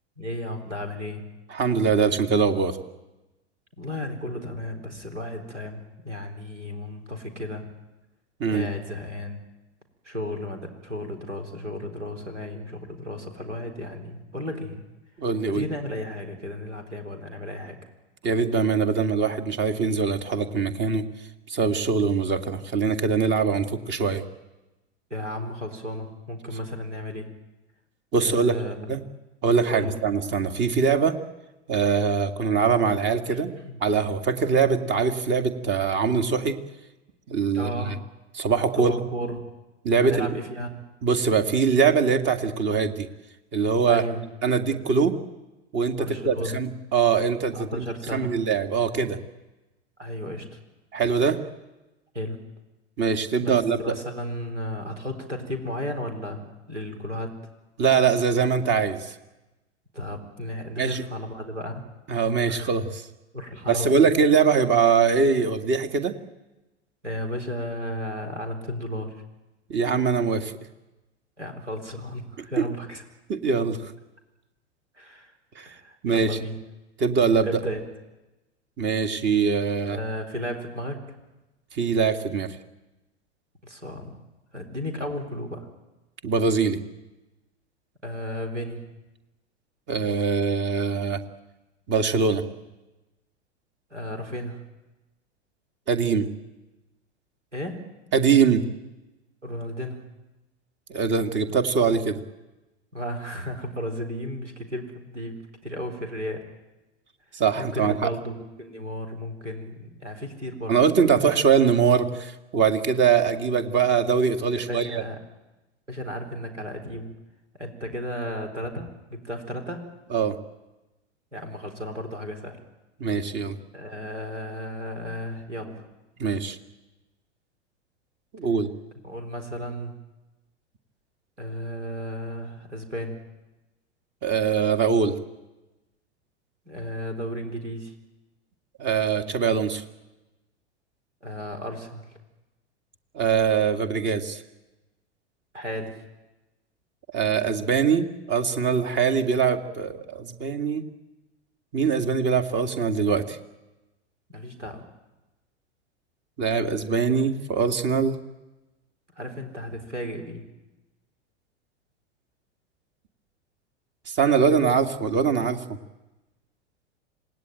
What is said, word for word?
ايه يا عم، ده عامل ايه؟ الحمد لله. ده عشان كده اخبار. والله يعني كله تمام، بس الواحد فاهم يعني منطفي كده. امم قاعد زهقان. شغل مدر... شغل دراسة شغل دراسة نايم شغل دراسة، فالواحد يعني بقول لك ايه. قول لي ما قول تيجي لي. نعمل اي حاجة كده، نلعب لعبة ولا نعمل اي حاجة؟ يا ريت بامانه، بدل ما الواحد مش عارف ينزل ولا يتحرك من مكانه بسبب الشغل والمذاكره، خلينا كده نلعب او نفك شويه. يا عم خلصانة، ممكن مثلا نعمل ايه؟ بص اقول لك آه... حاجه اقول لك حاجه قول. استنى استنى في في لعبه. آه كنا نلعبها مع العيال كده على قهوه. فاكر لعبه؟ عارف لعبه آه عمرو نصوحي؟ ال- اه. صباح صباح كوره. الكورة. لعبه نلعب ايه ال... فيها؟ بص بقى، في اللعبه اللي هي بتاعت الكلوهات دي، اللي هو ايوه. انا اديك كلو وانت وش تبدا الوز. تخمن. اه انت تبدا 11 تخمن سنة. اللاعب، اه كده. ايوه قشطة. حلو ده. حلو. ماشي، تبدا ولا بس ابدا؟ مثلا آه، هتحط ترتيب معين ولا للكلوهات؟ لا لا، زي زي ما انت عايز. طب ن- ماشي. نخف على بعض بقى. اه ماشي خلاص. بس بقول لك ايه، بالحرام. اللعبه هيبقى ايه وضيحي كده. يا باشا، على ميتين دولار. يا عم انا موافق. يعني خلصان. يا رب اكسب. يلا. يلا ماشي. بينا. تبدا ولا ابدا؟ ابدأ انت. ماشي. آه آه، في لاعب في دماغك؟ في لاعب في دماغي. خلصان. ادينيك اول كلو بقى. برازيلي. آه فيني. آه برشلونه. آه رافينها. قديم. ايه؟ قديم. رونالدينو. آه، ده انت جبتها بسرعه عليه كده. ما- البرازيليين مش كتير بتجيب كتير قوي في الريال. صح، انت ممكن معاك ريفالدو، حق. ممكن نيمار، ممكن يعني في كتير انا برضه. قلت انت هتروح شويه لنيمار، وبعد كده اجيبك بقى دوري ايطالي يا شويه. باشا، باشا انا عارف انك على قديم. انت كده تلاتة جبتها في تلاتة. اه يا عم خلصانة برضه، حاجة سهلة. ماشي يلا. آه يلا. ماشي قول. نقول مثلا آه اسباني. آه راؤول. آه دوري انجليزي. آه تشابي الونسو. آه ارسنال. آه فابريجاز. حالي. آه اسباني. ارسنال حالي بيلعب. آه، اسباني. مين اسباني بيلعب في ارسنال دلوقتي؟ ماليش دعوة. لاعب اسباني في ارسنال. عارف انت هتتفاجئ بيه. استنى، الواد انا عارفه، الواد انا عارفه.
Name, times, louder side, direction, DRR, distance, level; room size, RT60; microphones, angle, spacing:
voice 1, 0.2-1.2 3.8-7.7 8.5-9.4 10.0-14.8 15.5-17.8 23.3-23.4 25.1-27.3 28.1-29.0 29.7-29.9 33.3-33.8 37.5-37.9 38.7-39.4 40.0-40.8 43.9-44.2 46.0-46.6 47.5-48.3 50.0-50.6 52.1-52.4 53.4-56.4 56.7-57.3 59.9-61.8 62.5-62.7 63.3-64.0 67.0-69.2 71.4-73.0 74.9-75.3 75.7-76.6 77.4-77.9 79.8-81.0 83.6-84.2 84.5-85.7 88.0-88.8 93.9-94.6 97.5-97.9 99.4-100.0 102.9-106.4 107.6-110.7 114.7-115.2 115.9-117.1 117.5-119.9 121.3-122.6 123.7-125.9 129.0-129.9 131.4-133.2 136.7-137.9 141.2-142.0 145.5-146.0 154.3-154.9 159.2-160.4, equal, 90° right, 5 dB, 4.3 m, -34 dB
voice 2, 1.5-2.8 8.4-8.7 15.2-15.6 18.2-21.1 21.5-24.2 28.1-28.6 28.9-29.0 29.4-31.2 31.7-33.5 33.8-36.6 37.3-37.9 38.3-39.0 39.8-40.3 41.0-43.1 43.5-44.0 44.4-45.2 45.7-47.8 48.1-49.2 50.9-51.4 53.0-54.0 57.8-59.1 60.8-61.0 62.1-63.1 63.7-66.1 69.7-70.6 73.3-73.9 75.6-75.7 76.0-76.4 77.0-77.5 78.8-80.0 81.7-82.6 86.2-86.8 89.9-91.2 91.9-92.4 95.9-96.3 98.1-98.7 100.9-102.2 107.3-108.1 110.7-115.0 120.1-120.3 123.0-123.6 126.2-126.6 128.3-128.7 134.2-135.2 138.8-139.8 143.1-144.4 147.1-150.9 151.7-153.4 156.4-158.2 164.1-165.6, right 6 dB, 30° right, 7 dB, 2.2 m, -22 dB
27.5 x 18.5 x 9.2 m, 1.0 s
figure-of-eight pair, 95°, 35 cm